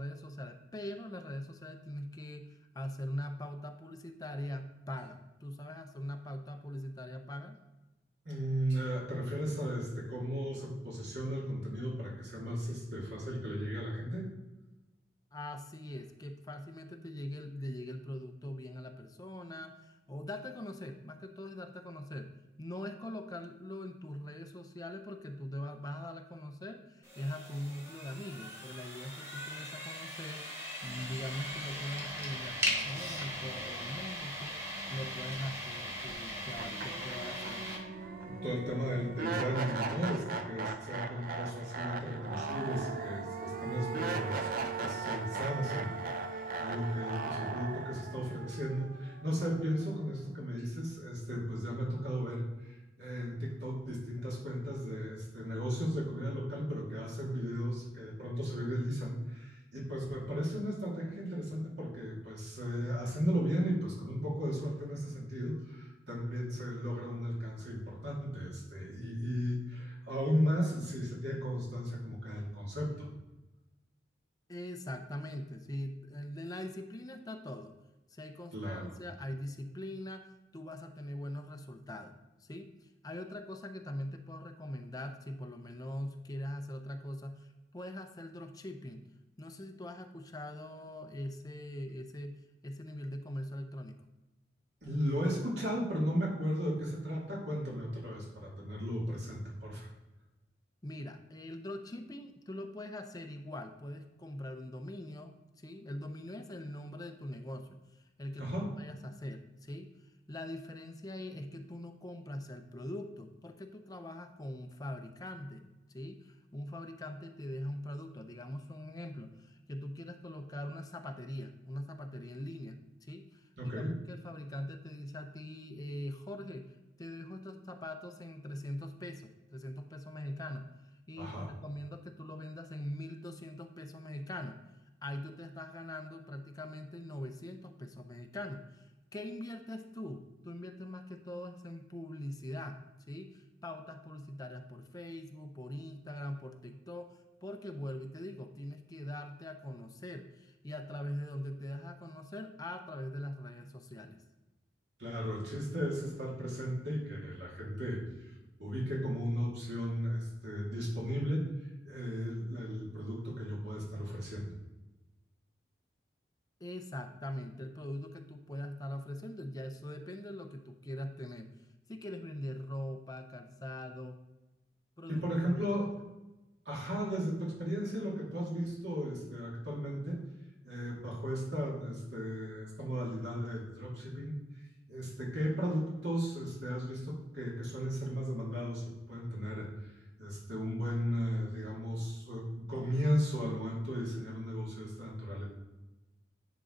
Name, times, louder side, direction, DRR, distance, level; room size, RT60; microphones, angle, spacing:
voice 1, 0.0-7.6 15.3-22.3 22.6-37.7 74.5-77.7 78.1-89.0 89.4-92.4 92.6-94.0 100.8-105.3 105.6-109.9 110.3-115.6 115.9-126.7 127.0-130.7 131.1-134.6 135.0-142.8 143.1-147.1 147.4-154.2 166.6-171.5 171.9-174.2 175.0-175.7, left 1 dB, 20° left, 6 dB, 0.6 m, -42 dB
voice 2, 8.2-14.2 38.4-44.5 44.8-73.1 78.5-78.9 94.8-99.9 108.4-108.7 123.6-123.9 131.2-131.5 155.0-158.3 158.6-161.5 161.9-164.5 175.1-175.9 176.7-180.2 180.6-184.3 184.9-189.9 190.2-195.4, equal, 70° right, -4 dB, 2.4 m, -35 dB
sound 1, 27.0-37.8, equal, 15° right, 1.3 m, -39 dB
sound 2, 30.8-39.7, equal, 35° right, 2.0 m, -52 dB
sound 3, 36.1-36.2 36.6-49.6, right 4 dB, 50° right, 0.5 m, -38 dB
10.0 x 4.0 x 3.8 m, 1.1 s
head